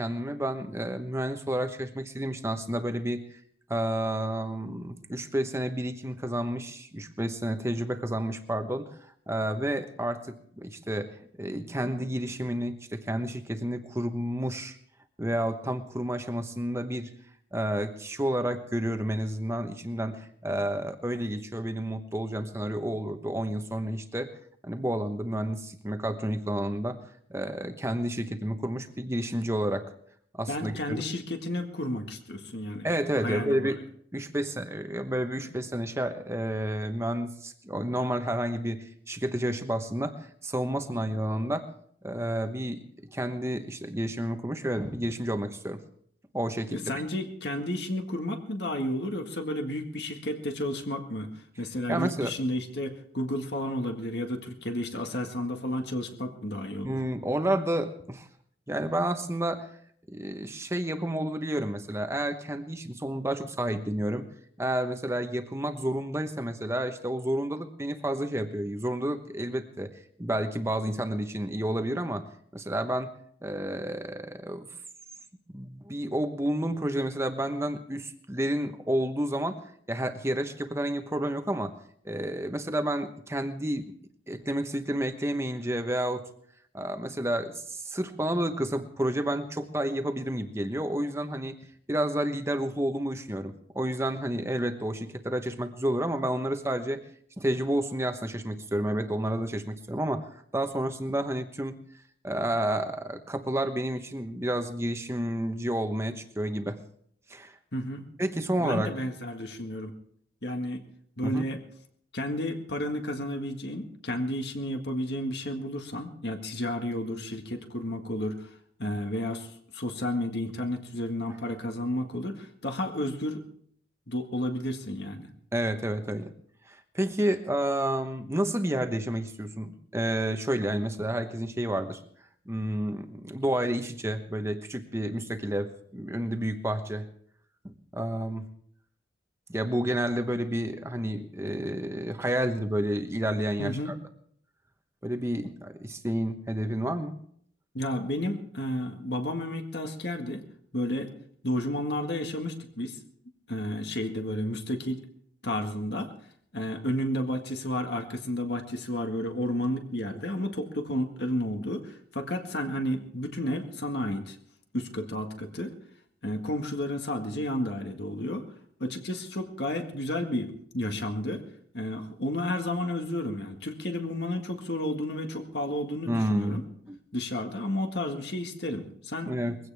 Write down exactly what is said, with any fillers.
Kendimi ben e, mühendis olarak çalışmak istediğim için aslında böyle bir üç beş sene birikim kazanmış, üç beş sene tecrübe kazanmış pardon. E, ve artık işte e, kendi girişimini, işte kendi şirketini kurmuş veya tam kurma aşamasında bir e, kişi olarak görüyorum en azından içimden e, öyle geçiyor. Benim mutlu olacağım senaryo o olurdu. on yıl sonra işte hani bu alanda mühendislik, mekatronik alanında e, kendi şirketimi kurmuş bir girişimci olarak aslında Sen kendi görüyorum. şirketini kurmak istiyorsun yani. Evet evet evet. Hayal Böyle bir olarak. üç beş sene böyle bir üç beş sene şey e, mühendis normal herhangi bir şirkete çalışıp aslında savunma sanayi alanında e, bir kendi işte girişimimi kurmuş ve bir girişimci olmak istiyorum. O Ya şekilde. sence kendi işini kurmak mı daha iyi olur yoksa böyle büyük bir şirkette çalışmak mı? Mesela Ya yurt mesela dışında işte Google falan olabilir ya da Türkiye'de işte Aselsan'da falan çalışmak mı daha iyi olur? Hmm, oralarda yani ben aslında e, şey yapım olabiliyorum mesela. Eğer kendi işimse onu daha çok sahipleniyorum. Eğer mesela yapılmak zorundaysa mesela işte o zorundalık beni fazla şey yapıyor. Zorundalık elbette belki bazı insanlar için iyi olabilir ama mesela ben e, bir o bulunduğum proje mesela benden üstlerin olduğu zaman ya hi- hiyerarşik yapıda herhangi bir problem yok ama e, mesela ben kendi eklemek istediklerimi ekleyemeyince veyahut e, mesela sırf bana bırakılsa proje ben çok daha iyi yapabilirim gibi geliyor. O yüzden hani biraz daha lider ruhlu olduğumu düşünüyorum. O yüzden hani elbette o şirketlere çalışmak güzel olur ama ben onları sadece işte tecrübe olsun diye aslında çalışmak istiyorum. Elbette onlara da çalışmak istiyorum ama daha sonrasında hani tüm ee, kapılar benim için biraz girişimci olmaya çıkıyor gibi. Hı hı. Peki son Ben de olarak. benzer düşünüyorum. Yani Hı hı, böyle kendi paranı kazanabileceğin, kendi işini yapabileceğin bir şey bulursan, ya ticari olur, şirket kurmak olur e, veya s- sosyal medya, internet üzerinden para kazanmak olur. Daha özgür do- olabilirsin yani. evet evet öyle. Peki am, nasıl bir yerde yaşamak istiyorsun? Ee, şöyle yani mesela herkesin şeyi vardır. Hmm, doğayla iç içe böyle küçük bir müstakil ev, önünde büyük bahçe. Am, ya bu genelde böyle bir hani e, hayaldir böyle ilerleyen Hı hı. yaşlarda. Böyle bir isteğin, hedefin var mı? Ya benim e, babam emekli askerdi. Böyle lojmanlarda yaşamıştık biz. E, şeyde böyle müstakil tarzında. E, önünde bahçesi var, arkasında bahçesi var böyle ormanlık bir yerde ama toplu konutların olduğu. Fakat sen hani bütün ev sana ait. Üst katı, alt katı. E, komşuların sadece yan dairede oluyor. Açıkçası çok gayet güzel bir yaşamdı. E, onu her zaman özlüyorum yani. Türkiye'de bulmanın çok zor olduğunu ve çok pahalı olduğunu Hmm, düşünüyorum dışarıda ama o tarz bir şey isterim. Sen evet.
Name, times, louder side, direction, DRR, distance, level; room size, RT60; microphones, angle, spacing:
voice 1, 0.0-3.4 3.7-14.8 15.2-17.1 17.5-24.3 24.6-27.0 27.3-29.9 30.3-31.0 32.8-33.8 34.1-41.7 42.0-45.8 46.3-47.1 51.9-52.3 56.8-58.3 58.7-59.7 60.1-64.3 64.6-69.9 70.2-72.3 72.5-73.1 73.4-74.7 75.5-81.7 82.0-83.9 84.3-86.2 86.7-91.6 91.9-97.0 97.4-101.8 102.2-106.8 107.3-107.6 108.2-108.9 111.2-111.5 125.5-126.3 126.7-132.0 132.5-137.1 137.6-138.5 139.5-144.0 145.0-147.1 176.1-176.6 176.9-177.0 179.3-179.6, right 1 dB, 15° right, 8 dB, 1.1 m, -30 dB
voice 2, 30.5-32.9 33.2-33.7 46.7-51.3 51.6-57.0 107.7-108.0 108.6-109.9 110.4-110.8 111.2-111.6 112.1-118.5 118.8-123.4 124.1-125.3 143.6-143.9 147.7-150.4 150.7-151.1 151.4-153.0 153.5-155.0 155.4-156.1 156.5-164.4 164.7-165.8 166.2-168.4 168.8-171.4 171.7-176.6 177.1-179.5, left 1 dB, 60° left, 4 dB, 1.8 m, -32 dB
21.5 x 16.0 x 3.5 m, 0.64 s
head